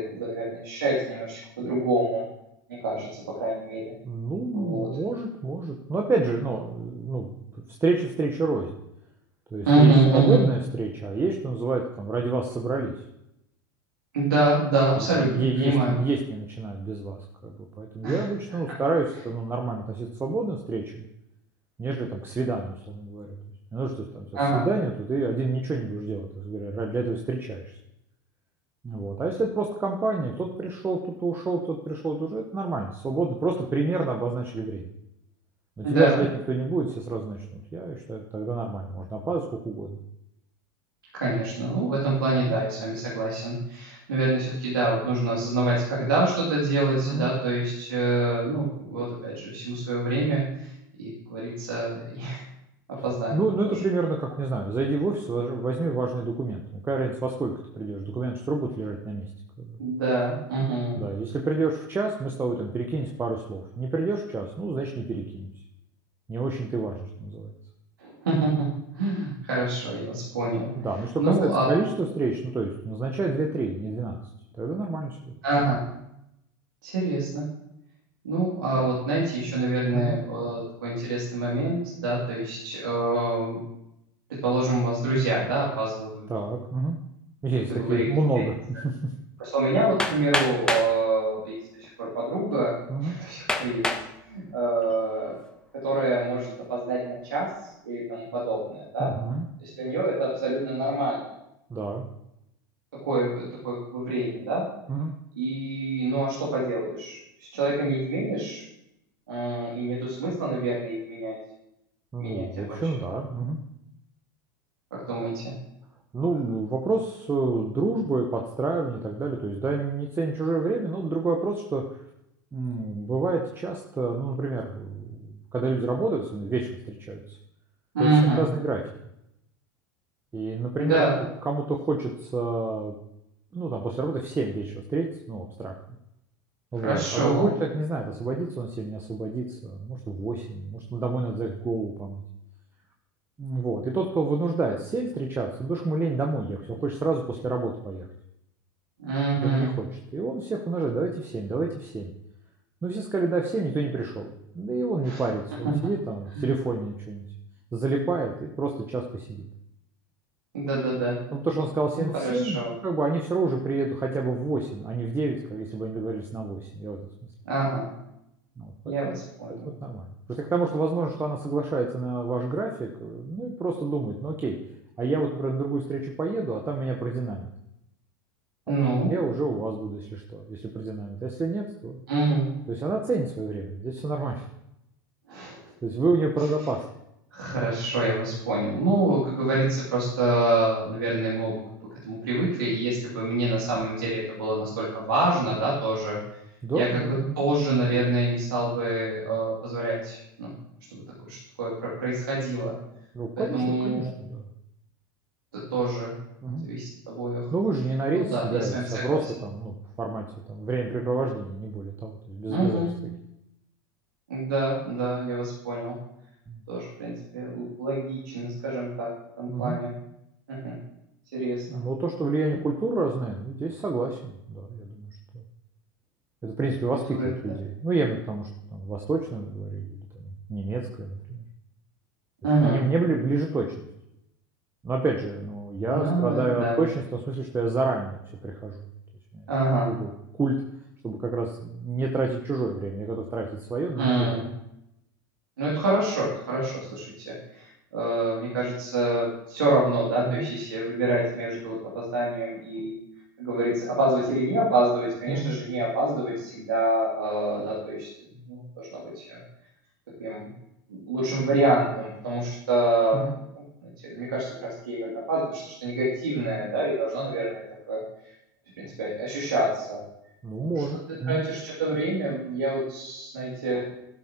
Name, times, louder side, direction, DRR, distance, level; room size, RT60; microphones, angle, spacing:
voice 1, 0.0-2.2 2.7-3.9 4.5-4.9 9.6-10.4 14.1-16.0 18.0-18.2 24.3-24.6 35.8-36.2 41.1-50.7 51.0-52.4 53.0-53.4 59.8-61.0 68.0-68.7 68.9-70.7 71.2-71.7 75.4-75.8 76.8-77.4 78.2-83.6 84.4-86.3 87.5-88.1 89.4-92.7 93.0-93.8 94.3-95.3 95.8-99.1 99.6-101.2 103.0-104.6 105.4-108.6 109.3-111.4 112.2-112.9 115.1-115.4 127.9-128.4 130.8-131.2 136.8-137.5 149.0-149.7 155.0-155.2 156.3-156.5 160.5-161.2 162.0-162.7 167.4-167.9 168.9-169.7 178.7-179.1 182.1-182.5 185.3-185.6 187.3-191.5 192.0-196.2 196.7-200.5 200.9-202.7 203.5-204.0 205.5-206.1 206.7-207.5 208.1-209.2 212.5-212.9 214.3-215.9 216.7-219.1 219.4-219.9 220.5-220.7 221.3-221.8 227.2-227.3 232.4-232.8 235.9-236.8 239.5-239.9 244.0-244.5 245.6-252.9 253.4-258.1 258.5-259.4 260.2-260.5 260.9-263.2 263.5-267.6 267.9-268.0 268.8-270.0 270.6-270.8 271.2-273.8, right 2 dB, 80° right, -6 dB, 2.9 m, -26 dB
voice 2, 4.0-8.7 9.5-13.0 15.0-17.2 17.4-21.0 21.8-23.3 23.7-24.3 24.5-27.7 28.8-34.9 35.8-40.0 42.4-42.6 47.0-47.3 53.3-59.3 59.6-59.8 60.9-65.5 66.3-67.5 70.8-74.2 74.6-75.3 79.9-80.2 86.3-87.0 87.4-89.1 92.9-93.2 99.0-99.5 101.7-102.0 104.9-105.1 112.1-113.6 116.1-121.8 122.5-127.3 128.0-128.8 130.3-131.0 131.4-132.9 133.5-135.7 136.7-142.2 143.4-148.0 149.4-149.9 150.1-152.1 152.8-157.2 157.7-159.5 161.3-167.0 168.6-169.2 169.6-174.5 175.0-177.5 179.1-182.0 182.7-184.4 185.8-186.9 196.6-197.5 203.1-204.5 206.4-206.7 207.5-212.8 216.5-216.6 219.5-219.8 221.7-225.4 226.4-231.4 232.6-233.9 234.8-238.9 239.3-239.4 239.9-240.1 240.4-240.5 241.0-244.4 250.3-250.5 255.3-255.6 263.1-263.3 270.4-271.4, right 3 dB, 20° right, 2 dB, 1.1 m, -29 dB
Hammer, 90.0-90.9 91.8-91.9 92.5-92.6 93.5-94.1 94.7-95.1, left 2 dB, 5° left, 1.2 m, -27 dB
12.5 x 11.5 x 3.0 m, 0.82 s
hypercardioid pair, 85°, 11 cm